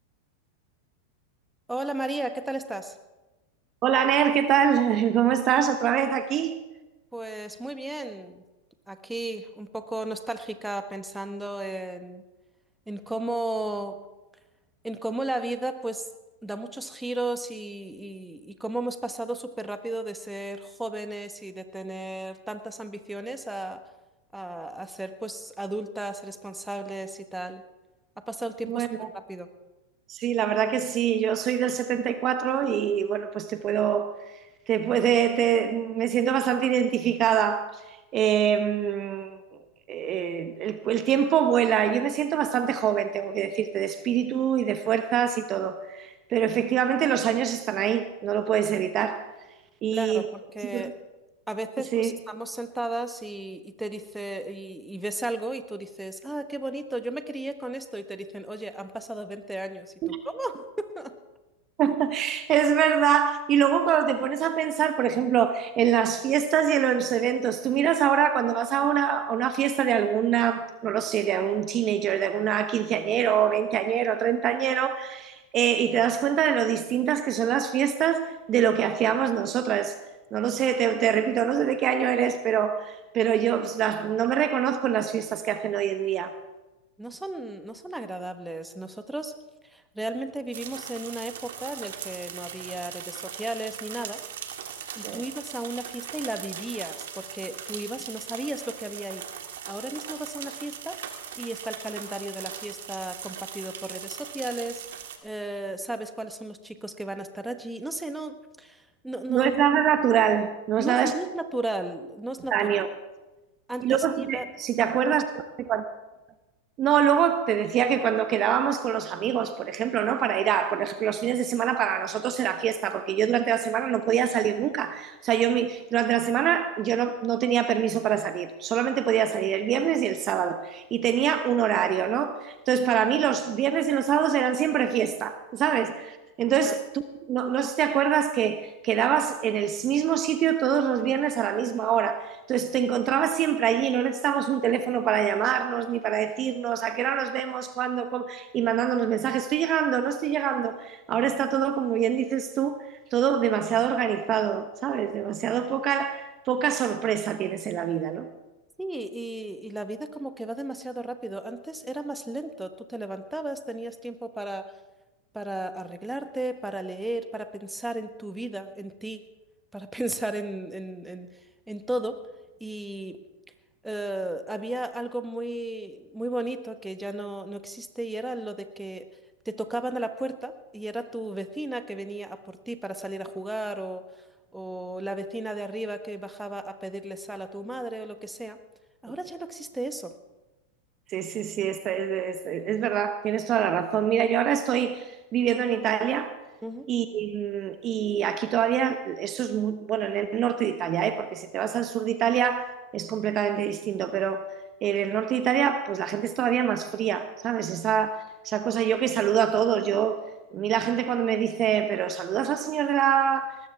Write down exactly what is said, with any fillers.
Hola María, ¿qué tal estás? Hola Ner, ¿qué tal? ¿Cómo estás otra vez aquí? Pues muy bien, aquí un poco nostálgica pensando en, en cómo, en cómo la vida pues da muchos giros y, y- y cómo hemos pasado súper rápido de ser jóvenes y de tener tantas ambiciones a, a, a ser pues adultas, responsables y tal. Ha pasado el tiempo súper Bueno, rápido. sí, la verdad que sí. Yo soy del setenta y cuatro y bueno, pues te puedo, te puede, te- me siento bastante identificada. Eh, eh, el, el tiempo vuela. Yo me siento bastante joven, tengo que decirte, de espíritu y de fuerzas y todo. Pero efectivamente los años están ahí, no lo puedes evitar. Claro, Y porque a veces pues sí. estamos sentadas y, y te dice y, y ves algo y tú dices, ah, qué bonito, yo me crié con esto y te dicen, oye, han pasado veinte años y tú, ¿cómo? Es verdad. Y luego cuando te pones a pensar, por ejemplo, en las fiestas y en los eventos, tú miras ahora cuando vas a una, a una fiesta de alguna, no lo sé, de algún teenager, de alguna quinceañero, veinteañero, treintañero, eh, y te das cuenta de lo distintas que son las fiestas de lo que hacíamos nosotras. No lo sé, te, te repito, no sé de qué año eres, pero, pero yo pues, las- no me reconozco en las fiestas que hacen hoy en día. No son, no son agradables. Nosotros realmente vivimos en una época en la que no había redes sociales ni nada y tú ibas a una fiesta y la vivías porque tú ibas y no sabías lo que había ahí. Ahora mismo vas a una fiesta y está el calendario de la fiesta compartido por redes sociales, eh, sabes cuáles son los chicos que van a estar allí. No sé, no, no, No es no, nada natural, no es no nada es, no es natural, no es natural. espontáneo. Y luego, Antes si iba, te, si te acuerdas íbamos. de cuando no, luego te decía que cuando quedábamos con los amigos, por ejemplo, ¿no? Para ir a, por ejemplo, los fines de semana para nosotros era fiesta, porque yo durante la semana no podía salir nunca. O sea, yo mi- durante la semana yo no, no tenía permiso para salir, solamente podía salir el viernes y el sábado. Y tenía un horario, ¿no? Entonces, para mí los viernes y los sábados eran siempre fiesta, ¿sabes? Entonces, tú no, no sé si te acuerdas que quedabas en el mismo sitio todos los viernes a la misma hora. Entonces te encontrabas siempre allí, no necesitábamos un teléfono para llamarnos ni para decirnos a qué hora nos vemos, cuándo, cómo, y mandándonos mensajes, estoy llegando, no estoy llegando. Ahora está todo, como bien dices tú, todo demasiado organizado, ¿sabes? Demasiado poca, poca sorpresa tienes en la vida, ¿no? Sí, y, y la vida como que va demasiado rápido. Antes era más lento. Tú te levantabas, tenías tiempo para, para arreglarte, para leer, para pensar en tu vida, en ti, para pensar en, en, en, en todo. Y eh, había algo muy, muy bonito que ya no, no existe y era lo de que te tocaban a la puerta y era tu vecina que venía a por ti para salir a jugar o, o la vecina de arriba que bajaba a pedirle sal a tu madre o lo que sea. Ahora ya no existe eso. Sí, sí, sí, es, es, es, es verdad, tienes toda la razón. Mira, yo ahora estoy viviendo en Italia Ujú. y, y aquí todavía, eso es muy, bueno, en el norte de Italia, ¿eh? Porque si te vas al sur de Italia es completamente distinto, pero en el norte de Italia, pues la gente es todavía más fría, ¿sabes? Esa, esa cosa, yo que saludo a todos, yo, a mí la gente cuando me dice, pero saludas al señor de la,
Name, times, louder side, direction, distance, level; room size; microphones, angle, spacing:
voice 1, 1.7-3.0 7.1-8.4 8.9-12.2 12.9-14.0 14.8-16.1 16.4-23.8 24.3-27.6 28.2-28.9 29.1-29.5 49.9-51.0 51.5-59.9 60.2-61.1 87.0-89.3 89.6-94.2 94.9-99.3 99.7-101.0 101.3-109.5 110.8-112.8 113.7-114.5 114.8-115.0 136.7-136.8 158.8-164.8 165.3-169.3 169.7-171.4 171.7-172.3 172.6-173.2 173.8-179.1 179.4-184.3 184.5-188.6 189.0-190.2 196.6-196.9, right 1 dB, 5° right, 1.3 m, -34 dB
voice 2, 3.8-6.5 28.6-29.1 30.1-39.4 39.9-49.3 49.8-50.3 50.7-50.9 51.9-52.2 60.0-60.2 61.8-80.0 80.3-86.3 95.0-95.2 109.3-111.1 112.5-112.9 113.8-115.2 115.6-115.8 116.8-158.3 191.1-196.4 196.9-204.4 204.8-210.2 210.5-213.6, right 9 dB, 40° right, 0.9 m, -25 dB
rain in gutter large drops splat, 90.5-105.2, right 9 dB, 75° right, 1.6 m, -39 dB
19.5 x 14.5 x 3.5 m
hypercardioid pair, 110°, 0 cm